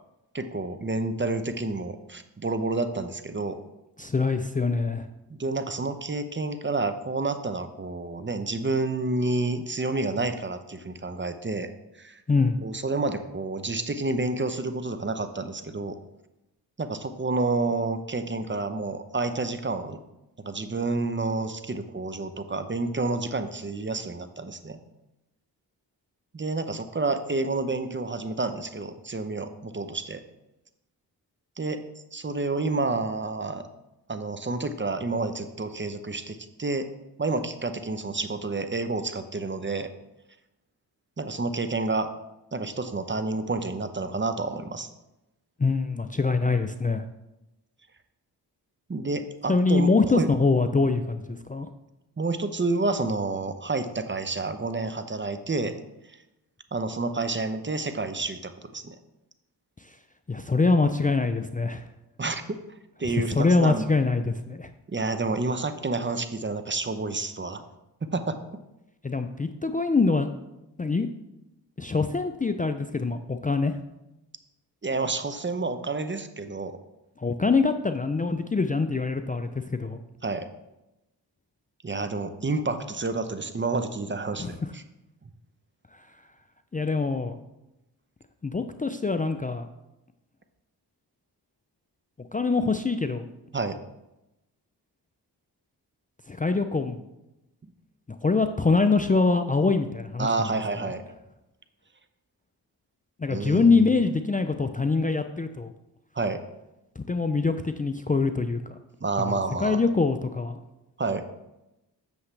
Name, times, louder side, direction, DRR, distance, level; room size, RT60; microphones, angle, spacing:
voice 1, 0.3-3.6 5.4-11.7 12.0-12.2 12.6-16.0 16.8-20.0 20.4-24.8 26.3-30.2 31.6-31.8 32.1-33.7 34.1-36.9 37.2-39.9 41.2-42.1 42.5-44.9 48.9-50.3 52.2-55.7 56.7-59.0 62.2-62.6 63.0-63.9 64.9-67.6 68.0-68.4 74.8-76.8 80.2-80.5 81.8-84.8 93.5-93.8 100.2-101.0 103.3-104.0 106.2-106.4 109.0-109.8 111.0-111.2, right 3 dB, 25° right, 9 dB, 0.7 m, -29 dB
voice 2, 4.0-5.1 12.3-12.6 45.6-47.1 49.5-51.7 60.3-61.8 63.1-64.7 69.0-70.3 70.8-71.1 71.8-73.8 77.2-80.0 84.4-84.7 86.7-87.4 88.4-89.7 92.3-93.3 96.3-97.0 98.1-100.3 100.8-100.9 103.2-105.7 107.0-108.7 109.6-110.6, left 4 dB, 20° left, 8 dB, 0.5 m, -24 dB
8.1 x 6.9 x 3.3 m, 0.93 s
cardioid pair, 50°, 42 cm